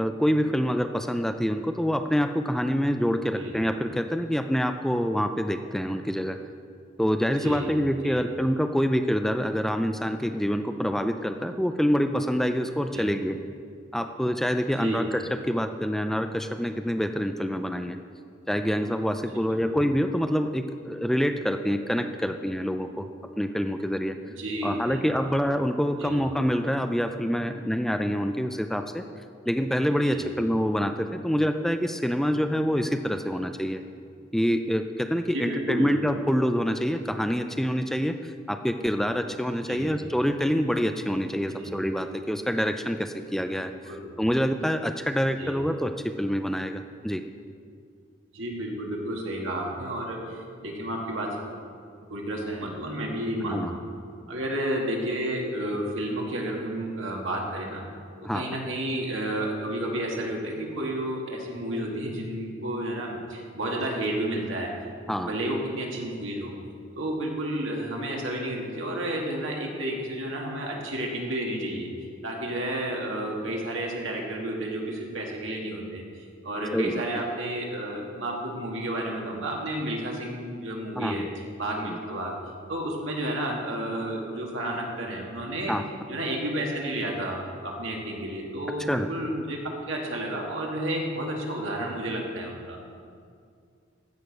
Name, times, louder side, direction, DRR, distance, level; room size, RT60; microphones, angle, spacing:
voice 1, 0.0-6.4 7.0-13.4 13.9-18.0 18.5-23.1 23.4-24.2 24.6-29.0 29.5-33.8 34.3-47.2 53.5-53.7 58.2-58.4 65.1-65.4 76.7-76.9 81.0-81.2 81.8-82.0 85.7-85.8 88.8-89.1, equal, ahead, 7 dB, 0.3 m, -26 dB
voice 2, 3.3-3.8 7.4-7.7 8.0-8.2 12.9-13.1 14.8-15.0 19.2-19.8 24.3-25.3 26.0-26.2 30.0-30.3 35.3-36.0 39.7-40.0 41.5-41.7 43.8-44.1 45.4-45.5 48.3-51.4 52.1-53.8 54.3-57.8 58.3-64.7 65.1-66.5 66.9-71.9 72.2-81.3 81.6-82.4 82.7-85.7 86.1-89.6 89.9-92.8, right 1 dB, 80° right, -1 dB, 1.9 m, -31 dB
14.5 x 6.4 x 5.2 m, 2.2 s
head